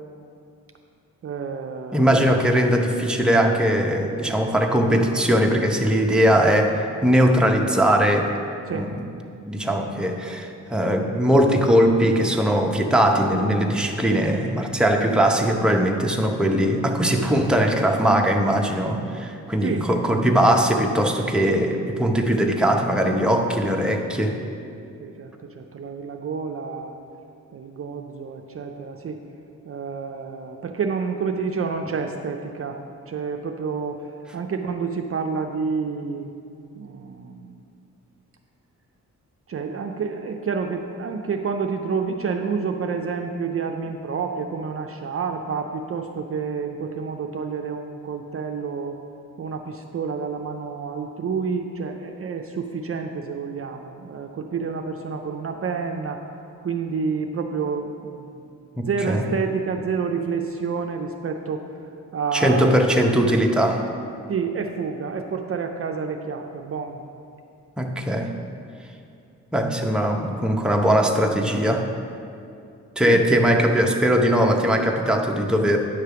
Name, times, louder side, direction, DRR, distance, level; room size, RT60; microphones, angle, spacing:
voice 1, 1.2-2.3 8.7-8.9 14.1-14.3 19.6-19.9 21.5-21.6 23.8-23.9 24.3-24.4 25.0-26.9 27.5-29.2 29.7-32.8 33.1-34.0 34.3-36.3 36.8-37.6 39.5-49.0 49.4-56.2 56.6-58.3 58.7-61.6 62.1-62.7 64.3-67.0 73.0-73.2, right 5 dB, 45° right, 4 dB, 0.5 m, -29 dB
voice 2, 1.9-8.3 8.7-8.9 9.5-24.4 59.1-59.2 62.3-63.8 67.8-68.3 69.5-71.9 73.0-75.8, equal, 5° right, 1 dB, 0.8 m, -20 dB
9.8 x 3.3 x 6.7 m, 2.5 s
cardioid pair, 80°, 31 cm